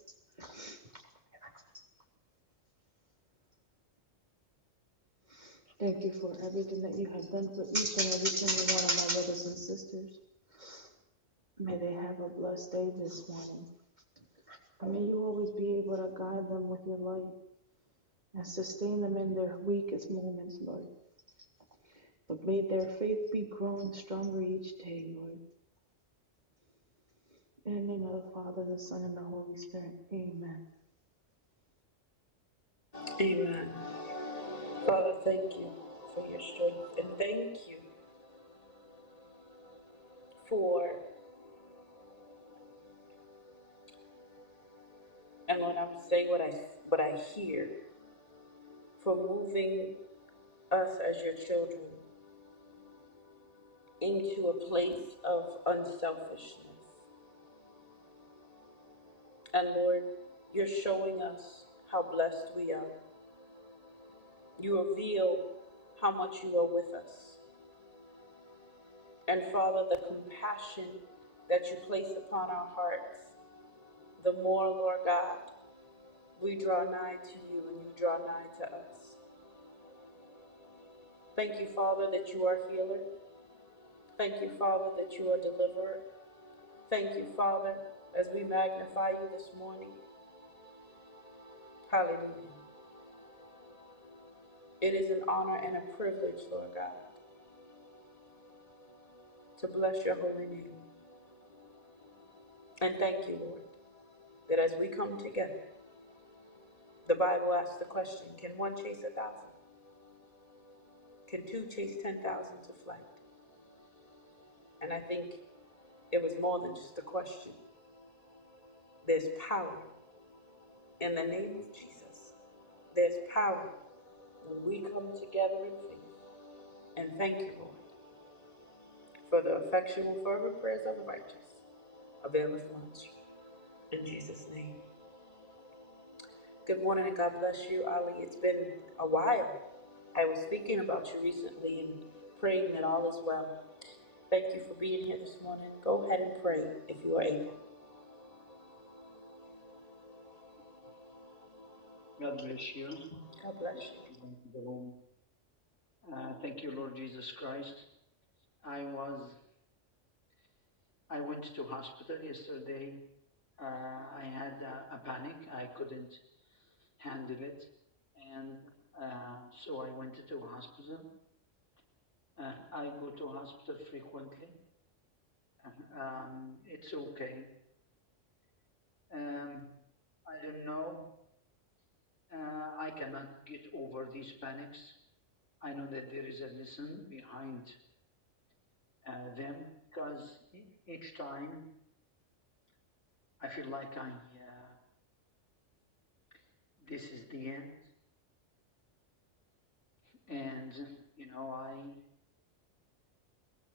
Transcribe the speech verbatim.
Thank you for everything that you have done for each and every single one of my brothers and sisters. May they have a blessed day this morning. And may you always be able to guide them with your light and sustain them in their weakest moments, Lord. But may their faith be growing stronger each day, Lord. In the name of the Father, the Son, and the Holy Spirit. Amen. Amen. Father, thank you for your strength, and thank you for, and when I'm saying what I what I hear, for moving us as your children into a place of unselfishness. And Lord, you're showing us how blessed we are. You reveal how much you are with us. And Father, the compassion that you place upon our hearts, the more, Lord God, we draw nigh to you and you draw nigh to us. Thank you, Father, that you are healer. Thank you, Father, that you are deliverer. Thank you, Father, as we magnify you this morning. Hallelujah. It is an honor and a privilege, Lord God, to bless your holy name. And thank you, Lord, that as we come together, the Bible asks the question, can one chase a thousand? Can two chase ten thousand to flight? And I think it was more than just a question. There's power in the name of Jesus. There's power when we come together in faith. And thank you, Lord, for the effectual, fervent prayers of the righteous availeth much. In Jesus' name. Good morning and God bless you, Ali. It's been a while. I was thinking about you recently and praying that all is well. Thank you for being here this morning. Go ahead and pray if you are able. God bless you. God bless you. Uh, thank you, Lord Jesus Christ. I was, I went to hospital yesterday. Uh, I had a, a panic. I couldn't handle it. And uh, so I went to a hospital. Uh, I go to hospital frequently. Um, it's okay. Um, I don't know. Uh, I cannot get over these panics. I know that there is a lesson behind uh, them, because each time I feel like I, uh, this is the end. And, you know, I,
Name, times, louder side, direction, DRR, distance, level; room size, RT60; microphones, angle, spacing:
voice 1, 0.4-1.0 1.4-1.8 5.3-10.1 10.5-10.9 11.6-13.7 14.5-17.3 18.3-20.9 21.9-25.4 27.7-30.6, right 1 dB, 35° right, 1 dB, 3.7 m, -35 dB
voice 2, 32.9-53.4 53.9-109.6 109.8-110.1 110.4-152.2 153.1-154.1, equal, 30° left, 2 dB, 4.0 m, -36 dB
voice 3, 152.2-153.0 153.7-154.9 156.0-157.8 158.6-159.4 161.1-163.0 163.6-166.2 166.5-166.7 167.0-167.7 168.1-171.1 172.4-174.6 175.6-177.5 179.1-179.8 180.2-181.0 182.3-184.9 185.6-187.8 189.0-191.6 193.4-194.8 196.8-197.8 200.3-202.0, left 2 dB, 65° left, 0 dB, 5.1 m, -43 dB
22.5 x 22.0 x 7.4 m, 0.75 s
omnidirectional pair, 1.3 m